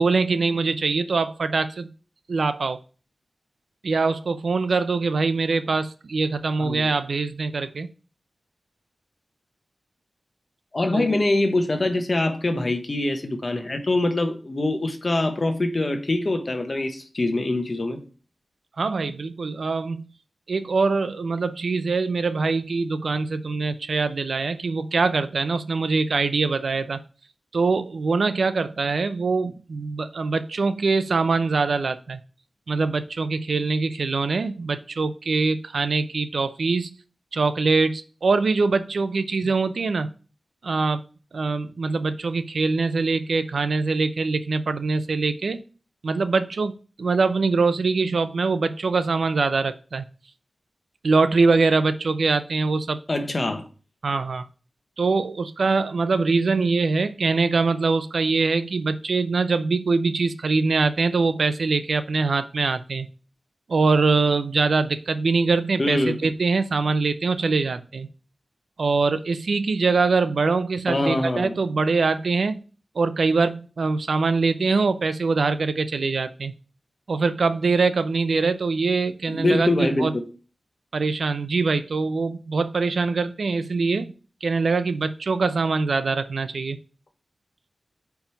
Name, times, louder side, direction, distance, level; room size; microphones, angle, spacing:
voice 1, 0.0-1.9 2.3-2.8 3.8-7.9 10.9-11.2 18.8-20.1 20.5-27.0 27.5-32.2 32.7-36.9 37.3-40.1 40.6-41.0 41.3-45.6 46.0-50.0 51.0-53.0 54.0-54.5 55.0-63.1 63.7-68.1 68.8-72.6 73.0-76.5 77.1-80.1 80.9-84.1 84.4-86.8, right 4 dB, 80° right, 0.5 m, -23 dB
voice 2, 10.7-18.0 53.1-53.6 65.8-66.2 70.9-71.6 79.3-80.1, left 2 dB, 40° left, 1.1 m, -24 dB
5.2 x 4.6 x 5.7 m
wide cardioid pair, 90°, 0 cm